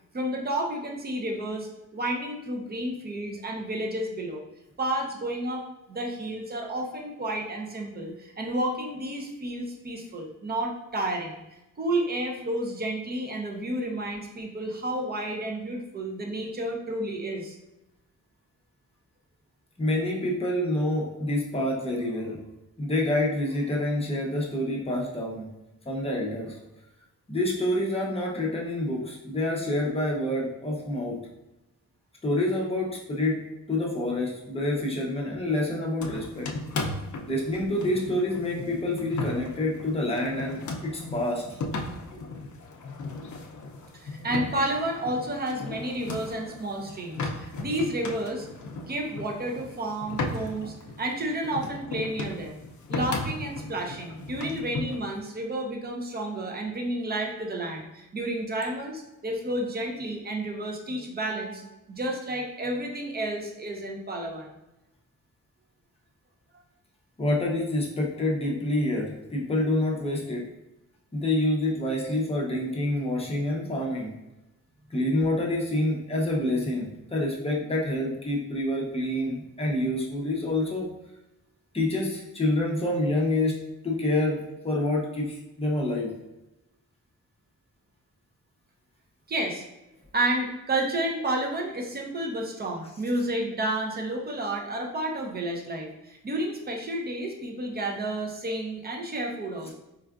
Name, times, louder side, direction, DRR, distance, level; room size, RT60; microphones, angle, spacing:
voice 1, 0.1-4.4 4.8-11.4 11.8-17.6 43.9-48.5 48.9-52.6 52.9-61.6 61.9-64.5 89.3-89.6 90.1-99.7, right 1 dB, 30° right, 1 dB, 0.5 m, -31 dB
voice 2, 19.8-22.4 22.8-25.5 25.9-26.6 27.3-31.3 32.2-33.4 33.7-36.5 37.3-41.6 67.2-70.5 71.1-74.1 74.9-80.9 81.7-86.2, left 1 dB, 15° left, -3 dB, 0.6 m, -27 dB
sound 1, 36.0-55.0, left 3 dB, 60° left, 0.5 m, -36 dB
4.4 x 2.4 x 2.3 m, 0.94 s
wide cardioid pair, 140°, 34 cm